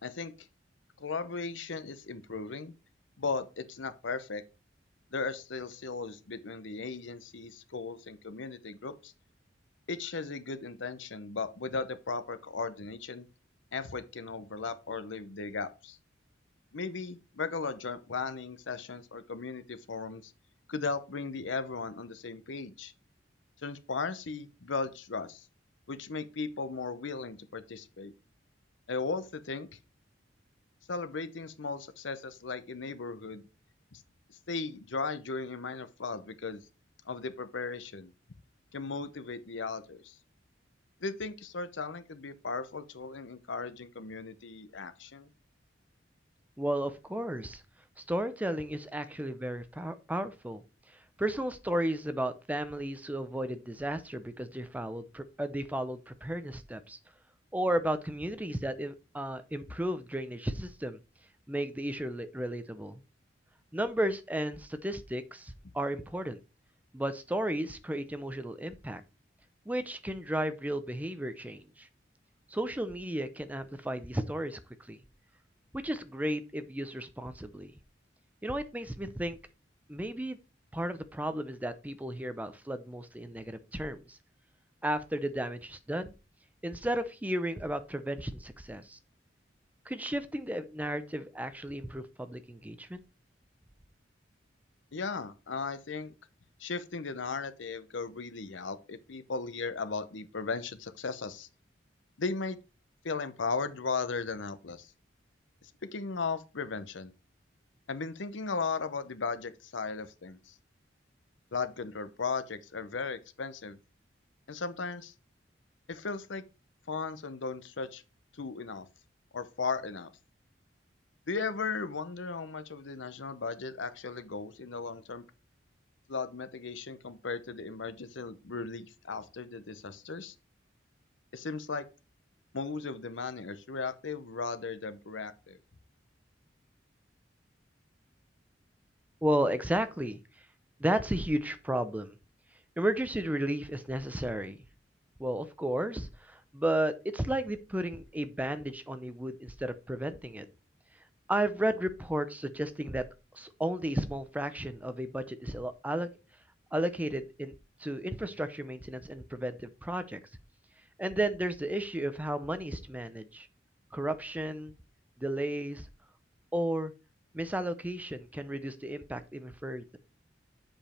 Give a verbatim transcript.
I think collaboration is improving, but it's not perfect. There are still silos between the agencies, schools, and community groups. Each has a good intention, but without the proper coordination, effort can overlap or leave the gaps. Maybe regular joint planning sessions or community forums could help bring the everyone on the same page. Transparency builds trust, which make people more willing to participate. I also think celebrating small successes like a neighborhood s- stay dry during a minor flood because of the preparation can motivate the others. Do you think storytelling could be a powerful tool in encouraging community action? Well, of course, storytelling is actually very pow- powerful. Personal stories about families who avoided disaster because they followed pre- uh, they followed preparedness steps, or about communities that im- uh, improved drainage system, make the issue rela- relatable. Numbers and statistics are important, but stories create emotional impact, which can drive real behavior change. Social media can amplify these stories quickly, which is great if used responsibly. You know, it makes me think maybe part of the problem is that people hear about flood mostly in negative terms after the damage is done, instead of hearing about prevention success. Could shifting the narrative actually improve public engagement? Yeah, I think shifting the narrative could really help if people hear about the prevention successes. They might feel empowered rather than helpless. Speaking of prevention, I've been thinking a lot about the budget side of things. Flood control projects are very expensive, and sometimes it feels like funds and don't stretch too enough or far enough. Do you ever wonder how much of the national budget actually goes in the long-term flood mitigation compared to the emergency relief after the disasters? It seems like most of the money is reactive rather than proactive. Well, exactly. That's a huge problem. Emergency relief is necessary. Well, of course, but it's like the putting a bandage on a wound instead of preventing it. I've read reports suggesting that s- only a small fraction of a budget is allo- alloc- allocated in, to infrastructure maintenance and preventive projects. And then there's the issue of how money is managed. Corruption, delays, or misallocation can reduce the impact even further.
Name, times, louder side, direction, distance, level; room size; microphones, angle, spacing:
voice 1, 0.0-0.3 1.0-2.7 3.2-4.4 5.1-9.1 9.9-13.3 13.7-16.0 16.7-20.3 20.7-22.9 23.6-25.5 25.9-28.1 28.9-29.8 30.9-33.4 33.9-34.0 34.3-36.6 37.0-38.1 38.7-40.2 41.0-45.3 94.9-96.1 96.6-101.5 102.2-102.6 103.0-104.9 105.6-107.1 107.9-110.5 111.5-113.8 114.5-115.1 115.9-116.5 116.9-118.0 118.3-118.9 119.3-120.1 121.3-125.2 126.1-130.3 131.3-131.8 132.5-135.6, left 4 dB, 85° left, 0.8 m, -36 dB
voice 2, 46.6-47.6 48.1-50.6 51.2-57.0 57.5-61.0 61.5-63.0 63.7-66.4 66.9-69.0 69.7-71.9 72.5-74.6 74.9-75.0 75.7-77.7 78.4-79.4 79.9-80.4 80.7-84.2 84.8-86.1 86.6-89.0 89.9-93.0 139.2-140.2 140.8-142.2 142.8-144.6 145.2-150.5 151.3-153.0 153.3-156.1 156.7-157.5 157.8-160.2 161.0-163.5 163.9-164.7 165.2-165.9 166.5-166.9 167.3-170.0, right 1 dB, 10° right, 0.6 m, -33 dB
7.3 x 5.1 x 4.3 m
head